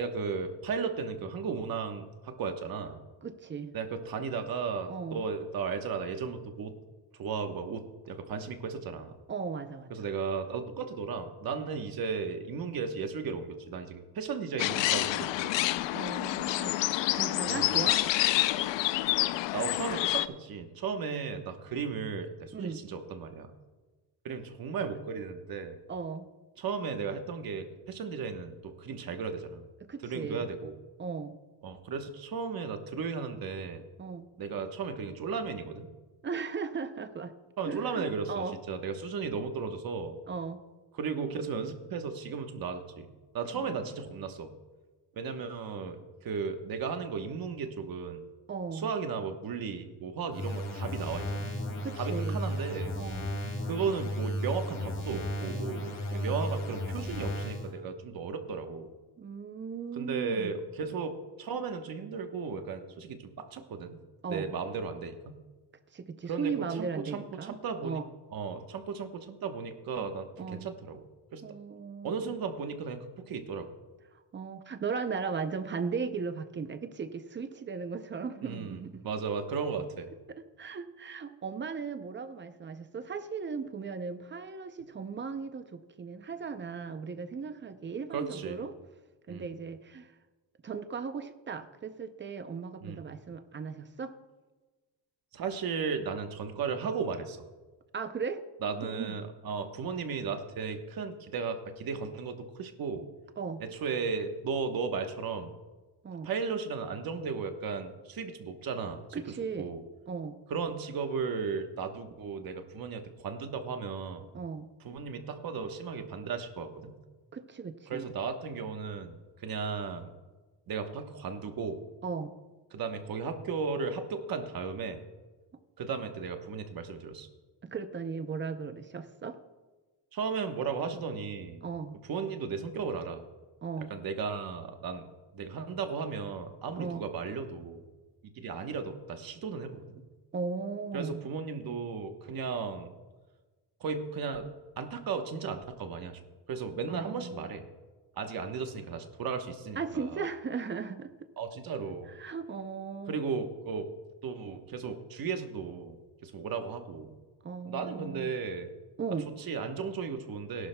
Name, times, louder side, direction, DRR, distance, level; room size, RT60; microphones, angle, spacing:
voice 1, 0.0-3.0 3.7-6.7 7.1-9.1 9.9-15.7 17.5-17.7 19.5-23.5 24.2-25.7 26.6-29.6 30.0-30.8 31.6-33.8 34.4-35.9 37.6-40.2 41.0-43.1 43.3-44.5 45.2-48.2 48.8-51.5 52.0-52.9 53.6-58.9 60.0-64.0 64.3-65.4 66.3-68.0 68.3-71.0 71.3-71.4 72.0-73.7 78.4-80.1 88.1-88.6 89.3-89.5 92.8-93.0 95.3-97.4 98.6-103.1 103.6-105.5 106.2-109.2 109.6-109.8 110.5-114.3 114.8-117.0 117.9-120.1 120.7-121.8 122.7-125.0 125.8-127.3 130.1-131.6 132.1-133.2 133.8-135.1 135.3-137.8 138.2-140.0 140.9-142.9 143.8-144.5 144.8-146.2 146.5-147.6 148.2-150.2 151.4-152.1 153.1-153.9 154.2-157.1 157.6-158.7 159.3-160.7, right 5 dB, 55° right, 6 dB, 1.1 m, -35 dB
voice 2, 3.2-3.7 4.9-5.2 9.3-10.1 15.9-18.0 22.5-22.8 25.9-26.3 29.8-30.5 31.0-31.4 34.0-34.3 36.2-37.3 37.7-38.6 40.3-40.6 43.5-43.8 48.5-48.9 51.8-52.4 53.0-53.4 56.1-56.5 59.2-60.6 64.2-64.5 65.9-67.6 67.8-68.1 70.4-70.7 71.4-72.3 74.3-79.1 80.3-88.7 89.3-90.1 90.6-94.1 97.9-98.5 98.8-99.2 103.4-103.6 106.0-106.3 109.1-109.7 110.1-110.4 114.3-114.7 117.3-118.1 122.0-122.3 127.6-129.4 131.6-132.0 133.6-133.9 136.8-137.1 140.3-141.2 146.9-147.5 149.8-151.1 152.1-153.1 157.4-158.3 159.0-159.3, right 5 dB, 25° right, 10 dB, 0.5 m, -37 dB
sound 1, 14.6-20.3, left 15 dB, 80° left, 0.5 m, -28 dB
sound 2, 50.3-57.7, equal, 45° left, 2.3 m, -34 dB
18.0 x 11.5 x 2.2 m, 1.2 s
cardioid pair, 155°, 43 cm